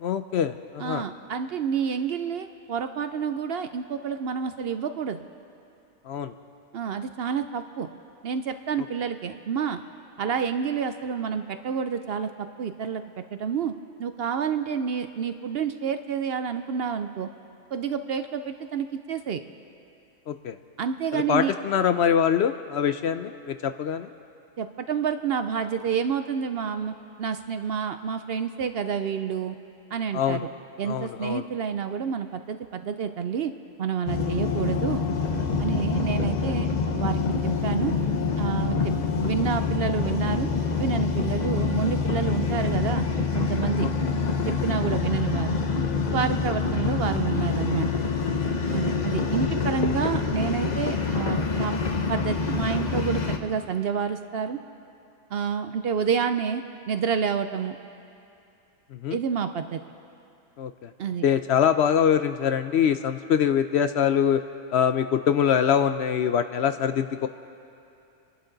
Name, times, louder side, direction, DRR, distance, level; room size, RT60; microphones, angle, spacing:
voice 1, 0.0-1.1 6.1-6.3 20.3-20.6 21.1-24.1 30.1-30.5 30.9-31.4 43.8-43.9 48.7-49.1 58.9-59.2 60.6-60.9 61.2-64.4 64.7-67.3, left 8 dB, 65° left, 10 dB, 0.8 m, -24 dB
voice 2, 0.8-5.2 6.7-7.9 8.2-9.8 10.2-13.7 14.0-17.3 17.7-19.4 20.8-21.5 24.6-29.6 29.9-30.5 30.8-33.5 33.8-35.0 35.6-37.2 37.6-37.9 38.4-38.9 39.2-40.5 40.8-43.1 43.3-43.9 44.5-45.6 46.1-47.9 48.7-51.7 52.1-54.6 55.3-57.8 59.1-59.8 61.0-61.2, right 7 dB, 60° right, 9 dB, 0.7 m, -29 dB
Excavator Right To Left Short, 34.1-53.4, left 4 dB, 40° left, 0.9 m, -26 dB
29.5 x 11.5 x 3.9 m, 2.7 s
omnidirectional pair, 1.3 m